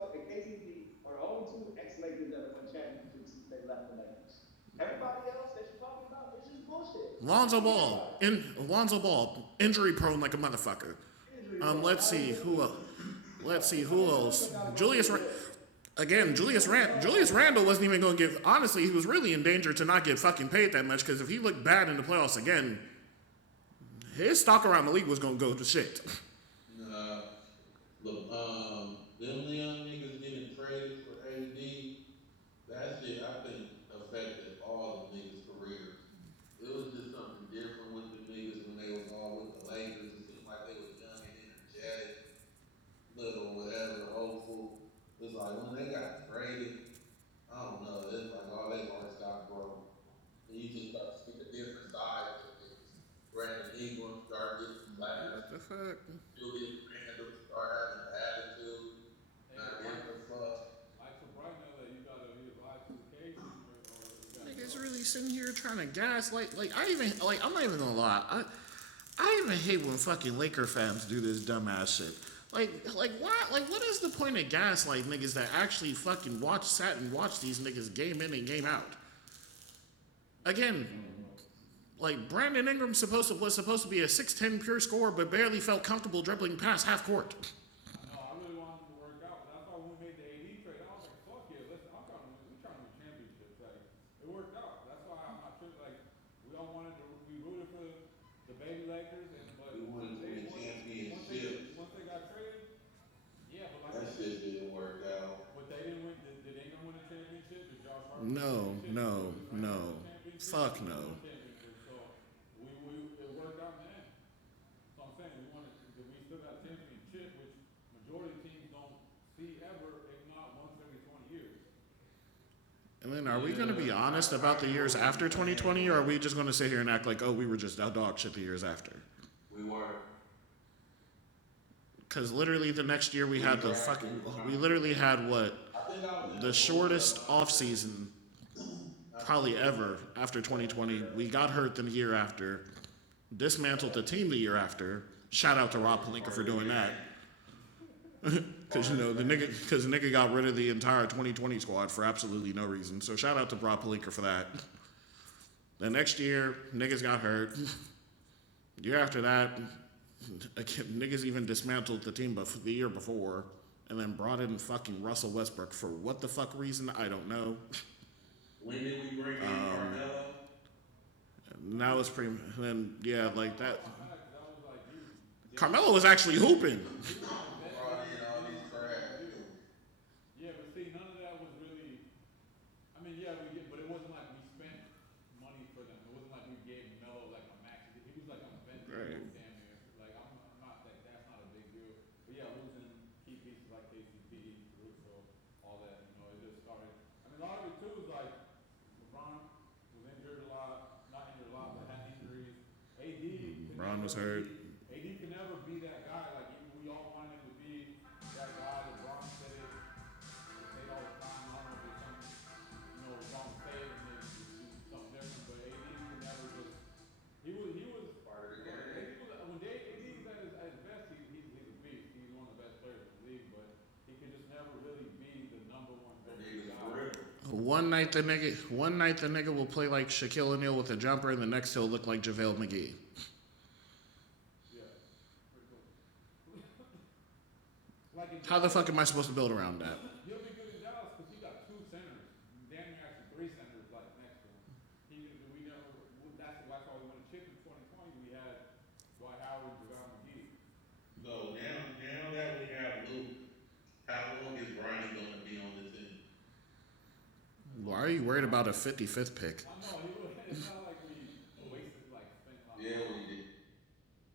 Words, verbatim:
the K T V are the only two ex-Lakers that have won championships since they left the Lakers. Everybody else that you're talking about, it's just bullshit. Lonzo Ball, in Lonzo Ball, injury prone like a motherfucker. Um, let's see who else. Let's see who else. Julius, again, Julius Rand, Julius Randle wasn't even going to give. Honestly, he was really in danger to not get fucking paid that much because if he looked bad in the playoffs again, his stock around the league was going to go to shit. Uh, look, um, them young niggas getting traded for A D, that shit I think affected all the niggas' careers. It was just something different with the niggas when they was all with the Lakers. It seemed like they was young and energetic, little whatever, hopeful. It's like when they got traded, I don't know, it's like all they hearts got broke. And you just start to see the different sides of things. Brandon Ingram started getting black. What the fuck? Julius Randle started having an attitude. Not giving a fuck. Like for Brian, that you gotta be advised to the case. Niggas really sitting here trying to gaslight. Like I even like I'm not even gonna lie. I I even hate when fucking Laker fans do this dumbass shit. Like like why like what is the point of gaslight niggas that actually fucking watch sat and watch these niggas game in and game out? Again, like Brandon Ingram supposed to was supposed to be a six ten pure scorer, but barely felt comfortable dribbling past half court. I know, I really wanted him to work out, but I thought when we made the A D trade, I was like, fuck yeah, let's I'm trying to we're trying to win championships. Like it worked out. That's why I'm not sure like we all wanted to we rooted for the baby Lakers and but we wanted to win championships. Once they got traded, yeah, but like that shit didn't work out. But they didn't win did, did Ingram win a championship? Did Josh Hart win no, a championship? No, no, no. Fuck no. And then are we going to be honest about the years after twenty twenty, or are we just going to sit here and act like, oh, we were just dog shit the years after? We were. Because literally the next year we, we had the fucking, we literally had what? The shortest offseason probably ever after twenty twenty. We got hurt the year after, dismantled the team the year after. Shout out to Rob Pelinka for doing that. Because, you know, the nigga, because the nigga got rid of the entire twenty twenty squad for absolutely no reason. So shout out to Rob Pelinka for that. The next year, niggas got hurt. Year after that, niggas even dismantled the team the year before and then brought in fucking Russell Westbrook for what the fuck reason? I don't know. When did we bring in um, Carmelo? And that was pretty, then, yeah, like that. Carmelo was actually hooping. Was hurt. A D can never be that guy. Like we all wanted him to be that guy. LeBron said it. They say all the time. I don't know if it's something, you know, LeBron say it and maybe do something different. But A D can never just. He was. He was. Part of the game. A D was, when A D's at his, at his best, he, he's, he's a beast. He's one of the best players in the league. But he can just never really be the number one guy. One night the nigga, one night the nigga will play like Shaquille O'Neal with a jumper, and the next he'll look like JaVale McGee. How the fuck am I supposed to build around that? He'll be good in Dallas because he got two centers. Damn near actually three centers like next to him. He, we never, that's why we won a chip in twenty twenty. We had Dwight Howard and JaVale McGee. So now, now that we have Luke, how long is Bronny going to be on the team? Why are you worried about a fifty-fifth pick? I know, it's not like we wasted, like, spent a lot. Yeah, we did.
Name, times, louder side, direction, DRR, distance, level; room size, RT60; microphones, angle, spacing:
voice 1, 0.0-4.4 4.8-7.1 7.4-8.2 11.3-12.9 13.4-15.3 16.2-17.9, left 1 dB, 75° left, -5 dB, 3.7 m, -41 dB
voice 2, 7.2-10.9 11.6-12.7 13.4-14.3 14.8-15.2 16.0-22.8 23.9-26.2 55.7-56.2 64.4-68.4 68.7-68.9 69.2-72.1 72.5-78.9 80.4-81.3 82.0-87.5 108.2-110.0 110.5-111.2 123.0-128.8 132.1-135.5 136.4-138.1 139.3-142.6 143.3-145.0 145.3-146.9 148.2-148.4 148.7-154.6 155.8-157.8 158.8-159.7 160.2-163.4 163.9-167.8 169.4-170.0 171.6-173.8 175.6-176.8 188.9-189.2 203.8-204.4 227.4-233.3 238.5-240.0 257.8-259.5 260.5-260.6, right 6 dB, 55° right, 14 dB, 0.5 m, -31 dB
voice 3, 12.5-13.6 26.7-27.7 28.0-31.8 32.7-35.9 36.6-42.1 43.1-44.7 45.2-46.7 47.5-49.7 50.5-51.1 51.5-52.7 53.3-55.3 56.3-59.1 59.5-60.6 63.4-63.5 99.7-101.5 103.9-105.4 123.2-126.0 129.5-130.0 133.3-134.9 135.7-137.7 138.5-138.8 139.1-139.9 140.5-141.2 143.7-143.9 145.6-147.0 148.7-149.5 168.6-170.3 177.2-179.6 218.3-219.1 220.1-220.2 226.2-227.2 251.2-253.5 254.1-256.2 261.6-261.8 262.7-263.3, left 1 dB, 55° left, -12 dB, 3.9 m, -43 dB
voice 4, 52.7-53.2 55.8-56.3 59.2-60.0 60.9-64.8 68.8-68.9 71.1-72.8 73.2-73.4 74.1-74.5 76.5-76.6 77.6-78.1 80.3-81.5 81.9-82.0 87.7-93.8 94.2-100.7 101.0-104.3 104.9-114.3 114.6-122.1 142.7-142.9 143.8-144.4 147.5-148.2 156.6-156.8 164.2-164.4 167.7-168.2 171.6-172.1 173.2-176.3 177.1-179.7 180.2-227.0 227.5-228.3 228.9-229.0 232.9-236.7 238.1-238.8 239.8-248.6 249.2-250.4 251.2-251.9 257.7-258.8 259.6-263.3, left 1 dB, 40° left, -2 dB, 1.5 m, -52 dB
sound 1, 63.7-65.7 66.4-67.8 68.4-71.4 71.7-72.7 73.0-74.2 74.8-79.0 79.3-79.8, right 6 dB, 35° right, 1.2 m, -49 dB
sound 2, 208.0-217.0, left 1 dB, 20° left, 2.9 m, -53 dB
12.5 x 7.6 x 4.3 m, 0.95 s
head